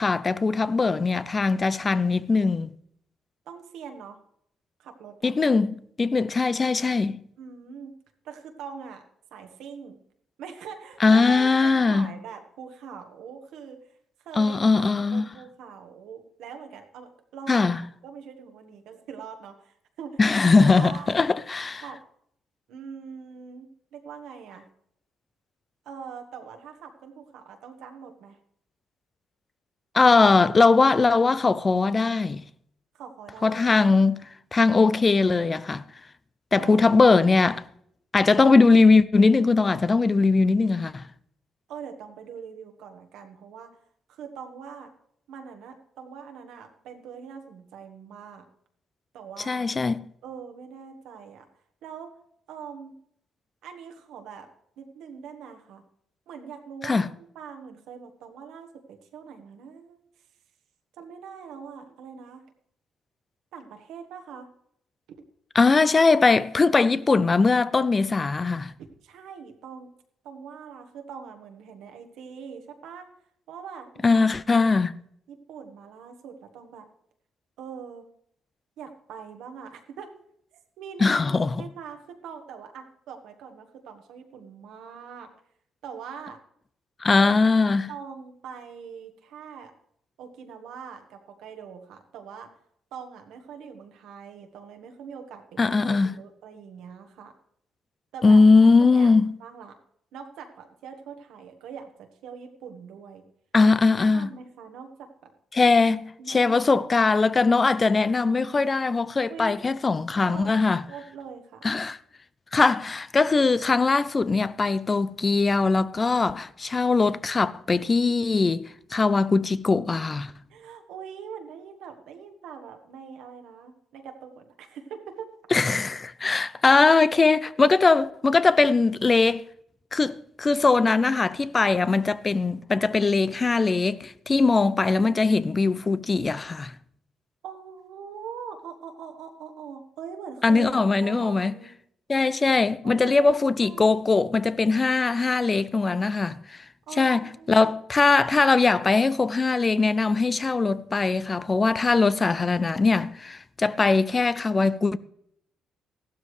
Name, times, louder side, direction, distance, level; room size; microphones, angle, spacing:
voice 1, 0.0-2.7 5.2-7.2 11.0-12.1 14.4-15.3 17.5-17.8 20.2-21.8 29.9-32.4 33.4-35.8 36.5-37.6 38.1-41.0 49.5-50.0 56.8-57.1 65.6-68.7 74.0-75.0 81.0-81.6 87.0-87.9 95.6-96.2 98.2-99.4 103.5-104.3 105.5-110.8 111.6-112.0 112.5-120.3 125.5-129.4 129.9-136.7 140.4-141.5 142.1-146.6 147.0-155.0, left 4 dB, 30° left, 0.4 m, -21 dB
voice 2, 3.5-4.2 4.8-5.3 7.4-7.9 8.2-9.0 9.3-10.0 10.4-13.8 14.2-20.2 20.6-21.1 21.8-22.0 22.7-24.6 25.8-28.4 32.9-33.6 36.5-37.0 41.7-43.8 44.1-44.9 45.3-48.5 49.1-49.7 50.2-51.5 51.8-52.1 52.5-52.9 53.6-54.5 54.8-55.8 56.3-60.0 61.0-62.4 63.5-64.5 69.0-69.9 70.2-73.1 73.5-74.7 75.3-76.8 77.6-78.0 78.8-80.1 80.8-85.3 85.8-86.4 87.9-89.7 90.2-92.5 92.9-97.3 98.1-98.4 98.8-99.1 99.4-99.8 100.1-103.2 103.9-105.3 106.2-106.6 108.3-108.6 109.3-109.6 110.1-110.5 110.9-111.6 120.5-125.3 137.4-141.7 142.8-143.9 146.9-147.7, right 6 dB, 85° right, 1.3 m, -42 dB
14.5 x 12.5 x 3.2 m
cardioid pair, 90°, 0 cm